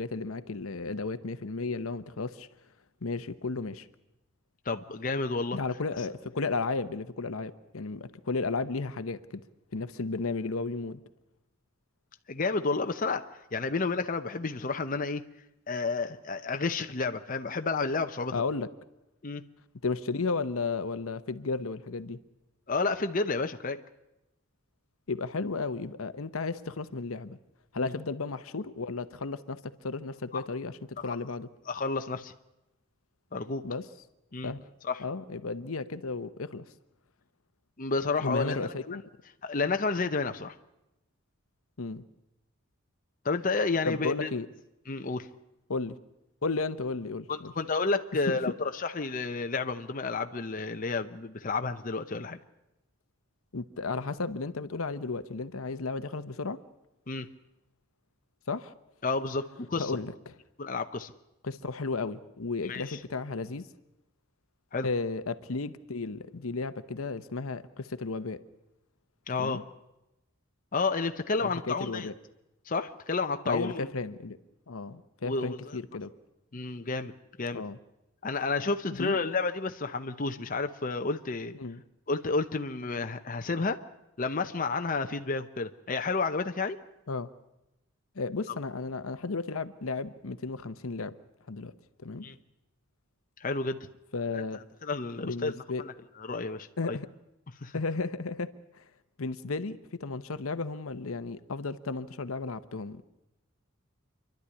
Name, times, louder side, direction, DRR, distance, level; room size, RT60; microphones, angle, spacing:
voice 1, 0.0-2.5 3.0-3.9 5.5-9.4 9.7-11.0 18.3-18.7 19.8-22.2 25.1-27.4 27.7-31.5 33.6-33.8 34.4-34.6 35.0-36.6 38.2-39.0 41.8-42.0 43.8-44.5 45.7-46.0 46.4-47.5 53.5-56.6 58.5-58.7 59.8-60.3 61.4-63.7 64.8-68.4 69.4-69.6 71.4-72.1 73.5-74.4 74.7-76.1 77.5-77.8 78.9-79.2 81.5-81.8 87.1-87.3 88.1-91.1 91.5-91.7 92.0-92.3 94.1-94.6 95.2-95.8 96.8-97.1 97.7-98.5 98.7-98.8 99.2-103.1, left 3 dB, 80° left, 12 dB, 0.9 m, -34 dB
voice 2, 4.7-5.6 12.3-15.2 15.7-18.3 19.2-19.4 22.7-23.8 27.8-27.9 30.3-30.4 31.0-31.2 31.7-32.3 33.3-33.6 34.3-34.5 34.8-35.0 37.8-38.7 39.4-40.6 43.2-44.3 44.9-45.3 47.3-52.4 57.1-57.3 59.0-60.0 60.6-61.1 62.6-63.0 64.7-64.9 69.3-69.6 70.7-72.1 72.7-73.9 75.2-75.6 76.5-77.6 78.2-81.5 82.1-83.8 84.2-86.8 92.2-92.4 93.4-93.8 94.3-94.4 94.8-97.0 97.6-97.8, left 3 dB, 40° left, 7 dB, 0.8 m, -31 dB
27.0 x 12.0 x 9.7 m, 0.93 s
head